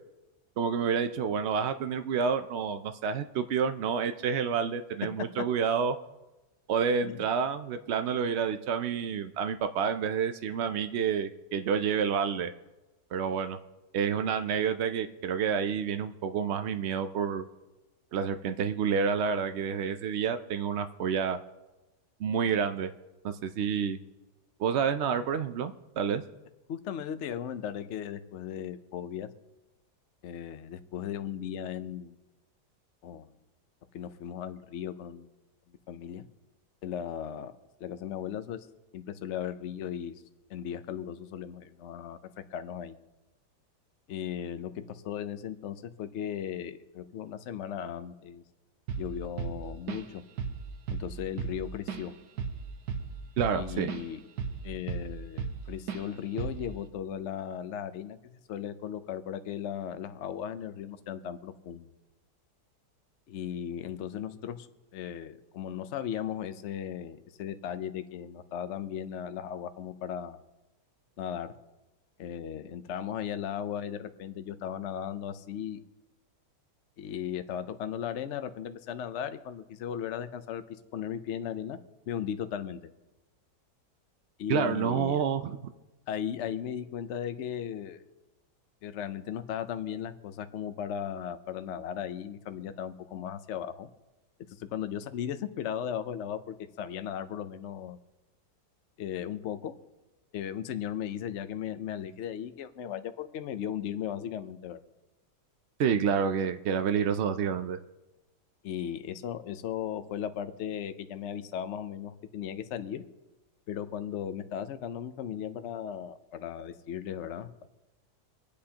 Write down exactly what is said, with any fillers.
Como que me hubiera dicho, bueno, vas a tener cuidado, no, no seas estúpido, no eches el balde, tenés mucho cuidado. O de entrada, de plano le hubiera dicho a mi, a mi papá en vez de decirme a mí que, que yo lleve el balde. Pero bueno, es una anécdota que creo que de ahí viene un poco más mi miedo por las serpientes y culebras. La verdad que desde ese día tengo una fobia muy grande. No sé si vos sabes nadar, por ejemplo, tal vez. Justamente te iba a comentar de que después de fobias, eh, después de un día en, oh, que nos fuimos al río con mi familia, en la, en la casa de mi abuela, eso es- siempre suele haber río y en días calurosos solemos irnos a refrescarnos ahí. Eh, lo que pasó en ese entonces fue que creo que una semana antes llovió mucho, entonces el río creció Claro, sí. y eh, creció el río y llevó toda la, la arena que se suele colocar para que la- las aguas en el río no sean tan profundas. Y entonces nosotros, eh, como no sabíamos ese, ese detalle de que no estaba tan bien la- las aguas como para nadar, eh, entramos ahí al agua y de repente yo estaba nadando así y estaba tocando la arena, de repente empecé a nadar y cuando quise volver a descansar al piso, poner mi pie en la arena, me hundí totalmente. Claro, Y no. ahí, ahí me di cuenta de que, que realmente no estaba tan bien las cosas como para, para nadar ahí, mi familia estaba un poco más hacia abajo. Entonces cuando yo salí desesperado de abajo del agua porque sabía nadar por lo menos eh, un poco, eh, un señor me dice ya que me, me aleje de ahí, que me vaya porque me vio hundirme básicamente, ¿verdad? Sí, claro que, que era peligroso, básicamente. Y eso, eso fue la parte que ya me avisaba más o menos que tenía que salir, pero cuando me estaba acercando a mi familia para, para decirles, ¿verdad?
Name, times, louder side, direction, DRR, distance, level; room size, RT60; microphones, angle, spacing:
voice 1, 0.6-6.0 6.7-12.5 13.1-13.6 13.9-17.4 18.1-21.4 22.2-22.9 23.2-24.0 24.6-26.2 53.4-53.9 84.5-85.6 105.8-107.8, right 6 dB, 90° right, 9 dB, 0.5 m, -29 dB
voice 2, 26.7-29.3 30.2-32.2 33.0-33.3 33.9-35.3 35.9-36.2 36.8-37.5 37.8-38.7 38.9-40.2 40.5-42.2 42.5-42.9 44.1-48.4 49.0-50.2 50.9-52.1 53.5-54.2 54.6-61.9 63.3-70.4 71.2-71.5 72.2-75.8 77.0-81.8 82.1-82.8 84.4-85.2 86.1-88.0 88.8-93.9 94.6-98.0 99.0-99.7 100.3-104.8 108.6-113.0 113.7-117.7, left 9 dB, 60° left, 10 dB, 0.8 m, -36 dB
Drum kit / Drum, 48.9-49.1 49.4-50.1 50.4-50.6 50.9-54.1 54.4-55.6 55.9-56.1 56.4-56.7, right 6 dB, 70° right, 1.4 m, -35 dB
25.5 x 8.5 x 2.9 m, 1.1 s
omnidirectional pair, 1.8 m